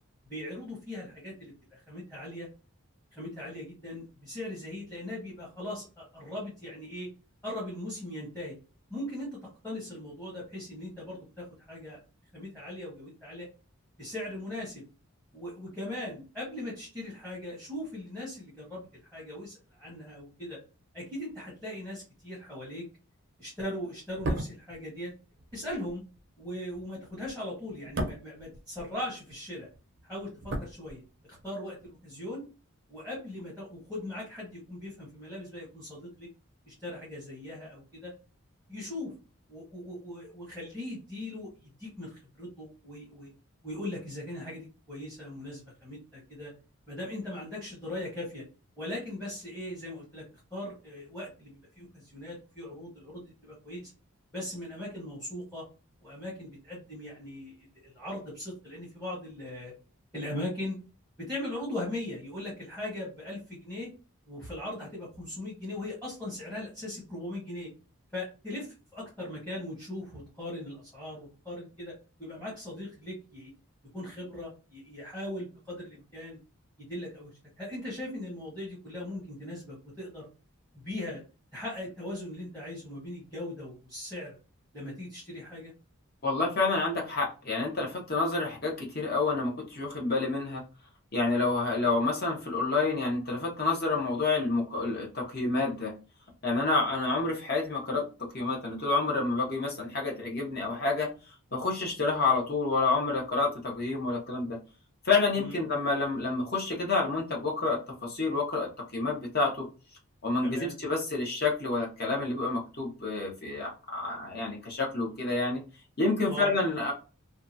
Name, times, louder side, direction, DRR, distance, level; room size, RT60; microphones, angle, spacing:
voice 1, 0.3-2.5 3.1-7.1 7.4-8.5 8.9-12.0 12.3-13.5 14.0-14.8 15.3-18.9 19.1-20.6 20.9-22.8 23.4-25.1 25.5-26.0 26.4-29.7 30.0-31.0 31.4-32.4 32.9-36.3 36.7-38.1 38.7-39.1 39.5-43.3 43.6-46.5 46.9-48.4 48.8-50.2 50.5-53.9 54.3-55.7 56.0-57.5 57.8-59.7 60.1-60.8 61.2-63.9 64.3-67.7 68.1-73.5 73.9-76.4 76.8-77.3 77.6-80.3 80.7-81.2 81.5-84.3 84.7-85.7 105.4-105.6 110.4-110.7 116.2-116.5, left 1 dB, 5° left, -6 dB, 0.9 m, -39 dB
sound 1, 24.1-29.4 29.6-31.5 31.7-31.9, right 1 dB, 50° right, 0.5 m, -37 dB
voice 2, 86.2-90.6 91.1-95.9 96.4-101.1 101.5-104.6 105.0-109.7 110.2-115.6 116.0-116.9, left 3 dB, 45° left, -1 dB, 0.9 m, -29 dB
2.7 x 2.3 x 2.6 m, 0.34 s
head